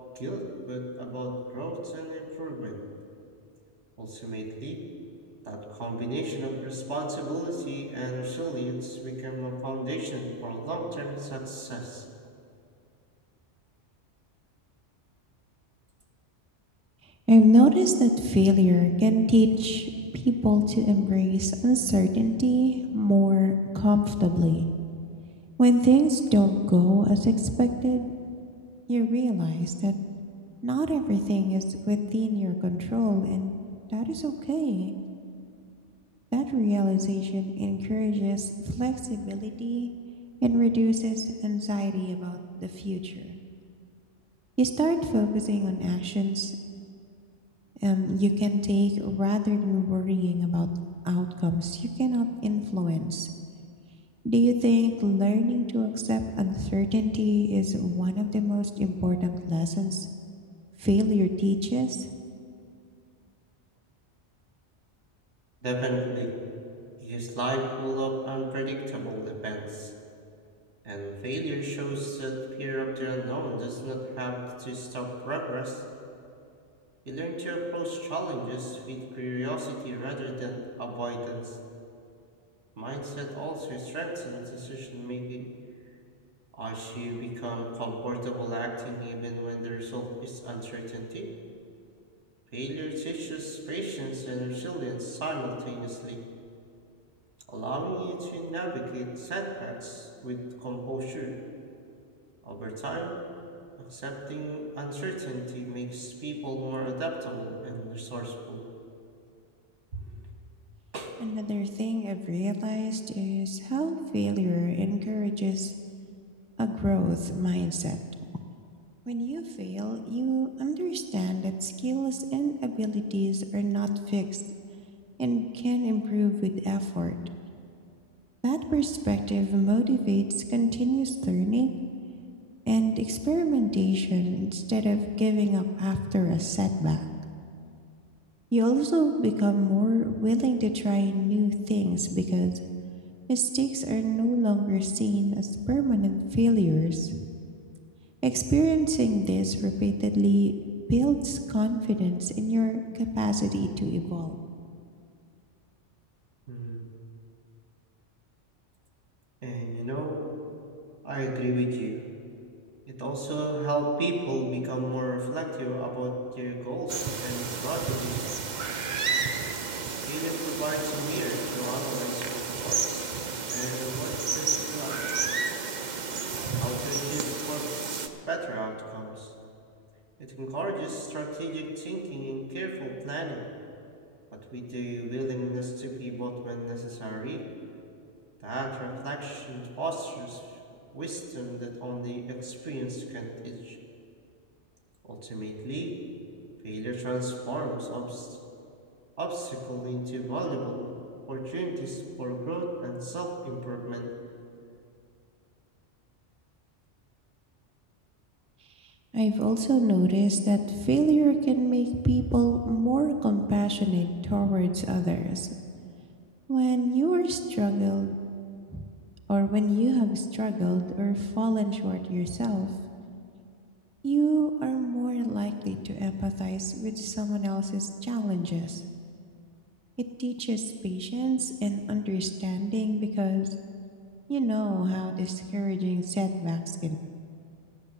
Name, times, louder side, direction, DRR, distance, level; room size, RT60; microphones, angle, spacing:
voice 1, 0.2-2.8 4.0-4.8 5.4-12.1 65.6-66.3 67.0-69.9 70.8-75.8 77.1-81.6 82.8-85.5 86.5-91.3 92.5-96.2 97.5-101.4 102.4-103.2 103.8-108.6 109.9-110.1 110.9-111.1 156.5-156.9 159.4-160.3 161.0-162.0 162.9-168.4 170.0-175.0 176.4-177.7 178.3-179.3 180.2-183.4 184.3-187.5 188.4-190.6 190.9-193.8 195.0-196.0 196.6-198.4 199.2-200.9 201.3-204.1, right 1 dB, 80° right, 3 dB, 2.0 m, -34 dB
voice 2, 17.3-24.7 25.6-28.1 28.9-29.9 30.6-33.5 33.9-34.9 36.3-39.9 40.4-43.4 44.6-46.5 47.8-50.7 51.0-53.3 54.2-60.1 60.8-62.1 111.2-115.7 116.6-118.0 119.1-124.4 125.2-127.2 128.4-130.2 130.5-131.7 132.7-137.0 138.5-142.5 143.3-147.1 148.2-150.5 150.9-154.4 209.1-215.5 216.5-218.1 218.7-218.9 219.3-222.7 224.0-228.8 230.2-233.5 234.3-237.0, equal, 10° right, 6 dB, 0.4 m, -25 dB
sound 1, 166.9-178.1, right 5 dB, 45° right, 0.7 m, -32 dB
14.5 x 10.5 x 6.9 m, 2.5 s
omnidirectional pair, 1.2 m